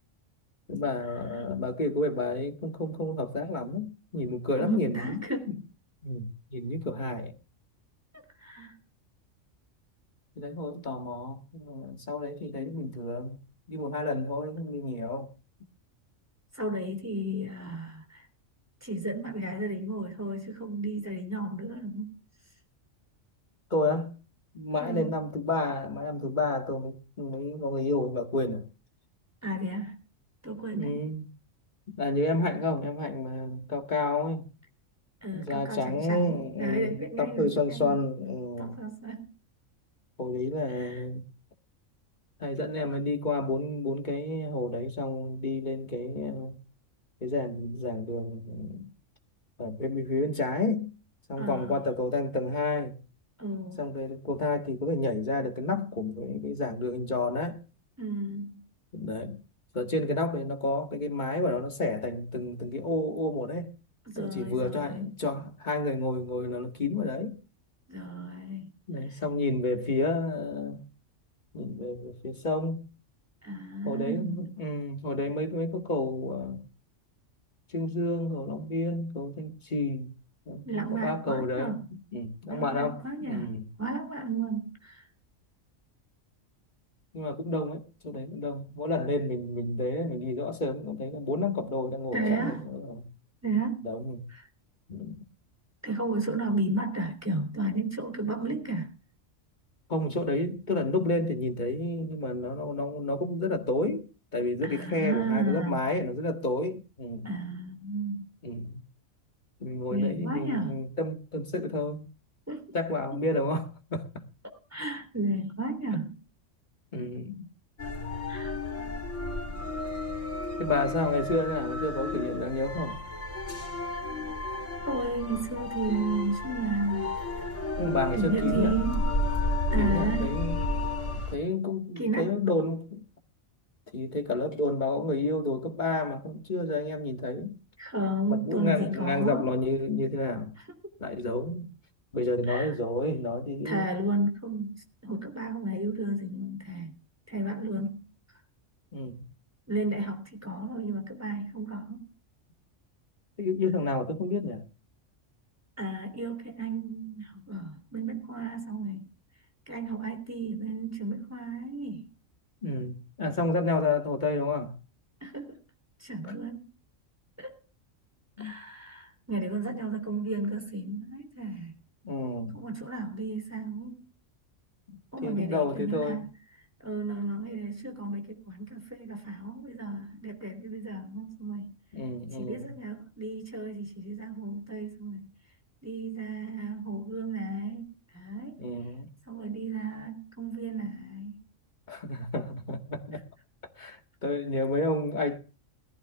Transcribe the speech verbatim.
bà bà kia của bà, bà ấy không không không hợp giác lắm, nhìn buồn cười lắm, nhìn ừ, nhìn như kiểu hài. Thì đấy thôi, tò mò. Ờ, sau đấy thì thấy bình thường, đi một hai lần thôi, không đi nhiều. Sau đấy thì à, chỉ dẫn bạn gái ra đấy ngồi thôi chứ không đi ra đấy nhòm nữa đúng không? Tôi á, mãi đến Ừ. năm thứ ba, mãi năm thứ ba tôi mới, mới có người yêu và quên rồi. À thế à? Tôi quên đấy. Ừ. Là như em Hạnh không, em Hạnh mà cao cao ấy, Ừ, cao da cao trắng, trắng trắng. ừ, Đấy, đấy biết tóc ngay rồi, hơi biết xoăn ngay rồi. xoăn, ừ. Tóc sao sao? Hồi đấy là thầy dẫn em đi qua bốn bốn cái hồ đấy, xong đi lên cái cái giảng giảng đường ở bên bên phía bên trái ấy. Xong vòng qua À, tầng cầu thang tầng hai, ừ, xong cái cầu thang thì có thể nhảy ra được cái nóc của cái, cái giảng đường hình tròn đấy. ừ, Đấy, ở trên cái nóc đấy nó có cái cái mái và nó nó xẻ thành từng từng cái ô ô một đấy, rồi chỉ rồi vừa cho hai, rồi cho hai người ngồi ngồi là nó kín vào đấy. rồi. Đấy, xong nhìn về phía ờ, nhìn về, về phía sông. À, Hồi đấy, ừ, hồi đấy mấy mấy cái cầu ờ, Trương Dương, cầu Long Biên, cầu Thanh Trì, lãng có mạn ba cầu quá đấy. nhờ. Ừ, các Lãng bạn mạn không, quá nhờ. ừ. Quá lãng mạn luôn. Nhưng mà cũng đông ấy, chỗ đấy cũng đông, mỗi lần lên mình mình thấy mình đi rõ sớm cũng thấy là bốn năm cặp đôi đang ngồi Thế sẵn á? ở Thế á? đông. Ừ. Thế không có chỗ nào bí mật à? Kiểu toàn những chỗ kiểu public cả. Không, chỗ đấy tức là lúc lên thì nhìn thấy, nhưng mà nó nó nó, nó cũng rất là tối, tại vì giữa cái khe của hai cái góc À, mái ấy, nó rất là tối. Ừ. à, Ừ. Mình ngồi ghê đấy quá nhờ. mình tâm tâm sự thôi, chắc vào không biết đúng không. Ghê quá nhờ. Ừ. Thế bà sao ngày xưa thế nào, ngày xưa có kỷ niệm đáng nhớ không? Tôi ngày xưa thì nói chung là Nhưng bà ngày kỷ xưa niệm kín nhỉ, gì? kín nhỉ, À, thấy thấy cũng kỳ thấy nách. đồn, thì thấy cả lớp đồn bà có người yêu rồi cấp ba mà cũng chưa giờ anh em nhìn thấy. Mặt Không, mũi tôi làm gì ngang ngang dọc có. nó như như thế nào, lại giấu. Bây giờ thì nói được rồi, nói đi. Thề luôn, không, hồi cấp ba không hề yêu đương gì luôn, thề. Thề bạn luôn. Ừ. Lên đại học thì có rồi nhưng mà cấp ba thì không có. Thế yêu, yêu thằng nào tôi không biết nhỉ. À, yêu cái anh học ở bên Bách Khoa, xong rồi cái anh học i tê ở bên trường Bách Khoa ấy. Ừ. À, xong dắt nhau ra Hồ Tây đúng không? Chẳng luôn. Ngày đấy còn dắt nhau ra công viên cơ, xín ấy, thề. Ừ. Không còn chỗ nào đi hay sao ấy. Không, Thì mà ngày lúc đấy đầu kiểu thì như thôi. là ừ, nó, nó ngày đấy chưa có mấy cái quán cà phê cà pháo bây giờ đẹp đẹp như bây giờ đúng không? Xong rồi Ừ. chỉ biết Ừ. dắt nhau đi chơi thì chỉ đi ra Hồ Tây, xong rồi đi ra Hồ Gươm này đấy, Ừ. xong rồi đi ra công viên này. Tôi nhớ mấy ông anh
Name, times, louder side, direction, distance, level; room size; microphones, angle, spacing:
voice 1, 0.7-5.6 6.0-7.3 10.4-13.4 13.7-15.3 23.7-24.1 24.5-28.7 30.7-31.3 32.0-34.5 35.3-38.8 40.2-41.2 42.4-46.6 47.2-48.9 49.6-50.9 51.3-53.0 53.8-57.6 58.9-59.4 59.7-63.7 64.2-67.4 68.9-70.8 71.5-72.9 73.9-76.6 77.7-80.1 80.5-81.7 82.1-83.0 83.3-83.6 87.1-93.1 93.8-94.2 94.9-95.2 99.9-104.1 104.3-107.3 108.4-108.8 109.6-112.1 112.7-114.2 116.9-117.5 120.6-123.0 127.8-128.8 129.8-130.6 131.3-133.0 133.9-137.6 138.3-140.6 141.0-141.7 142.1-143.8 148.9-149.2 153.4-154.6 162.6-164.7 166.2-166.3 168.4-168.6 172.0-172.6 174.9-176.2 181.9-182.7 188.6-189.1 191.9-193.2 193.8-195.4, left 2 dB, 35° left, 1.8 m, -30 dB
voice 2, 4.6-5.5 8.4-8.8 16.5-18.3 18.8-22.2 24.8-25.1 29.4-30.0 30.4-31.0 35.2-38.0 38.6-39.3 40.7-41.0 51.4-51.8 53.4-53.8 58.0-58.6 64.1-65.1 67.9-68.7 73.4-74.5 80.6-81.8 82.5-85.1 92.1-92.6 93.4-93.9 94.3-94.4 95.8-98.9 104.6-105.8 107.2-108.3 109.9-110.8 112.5-112.8 113.1-113.2 114.7-116.1 118.3-118.6 124.9-127.2 128.1-129.1 129.7-130.3 132.0-132.3 137.8-139.5 142.4-142.7 143.6-146.9 147.3-148.1 149.7-152.1 155.8-159.1 159.7-162.1 165.2-165.6 166.0-166.7 167.4-167.6 168.4-171.8 172.5-174.1 175.1-176.3 176.8-181.7 182.4-185.3 185.8-188.6 189.3-191.4, right 2 dB, 10° right, 3.1 m, -33 dB
sound 1, 117.8-131.4, left 2 dB, 75° left, 3.6 m, -32 dB
21.5 x 15.0 x 2.4 m
omnidirectional pair, 1.3 m